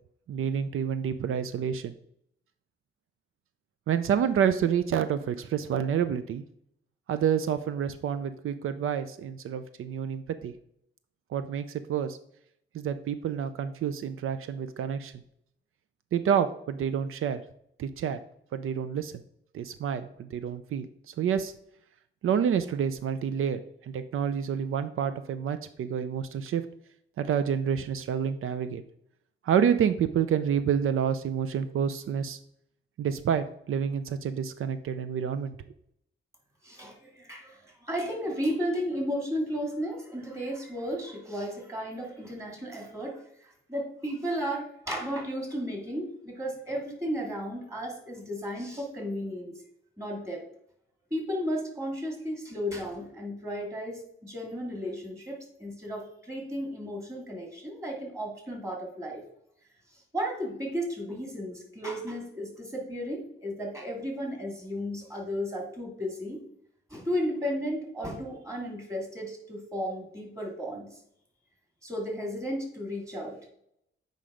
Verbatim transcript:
leading to even deeper isolation. When someone tries to reach out or express vulnerability, others often respond with quick advice instead of genuine empathy. What makes it worse is that people now confuse interaction with connection. They talk, but they don't share. They chat, but they don't listen. They smile, but they don't feel. So, yes, loneliness today is multi layered, and technology is only one part of a much bigger emotional shift that our generation is struggling to navigate. How do you think people can rebuild the lost emotional closeness despite living in such a disconnected environment? I think rebuilding emotional closeness in today's world requires a kind of international effort that people are not used to making because everything around us is designed for convenience, not depth. People must consciously slow down and prioritize genuine relationships instead of treating emotional connection like an optional part of life. One of the biggest reasons closeness is disappearing is that everyone assumes others are too busy, too independent, or too uninterested to form deeper bonds. So they're hesitant to reach out.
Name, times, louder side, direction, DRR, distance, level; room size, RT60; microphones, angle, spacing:
voice 1, 0.3-1.9 3.9-6.4 7.1-10.5 11.3-12.2 12.7-15.2 16.1-17.4 17.8-18.2 18.5-19.1 19.5-21.5 22.2-26.7 27.2-28.8 29.4-32.4 33.0-35.5, right 8 dB, 85° right, 12 dB, 0.5 m, -28 dB
voice 2, 36.6-49.5 50.0-50.4 51.1-59.2 59.9-66.4 66.9-70.9 71.8-73.4, equal, 15° right, 0 dB, 2.5 m, -34 dB
7.5 x 5.2 x 5.0 m, 0.72 s
wide cardioid pair, 135°, 21 cm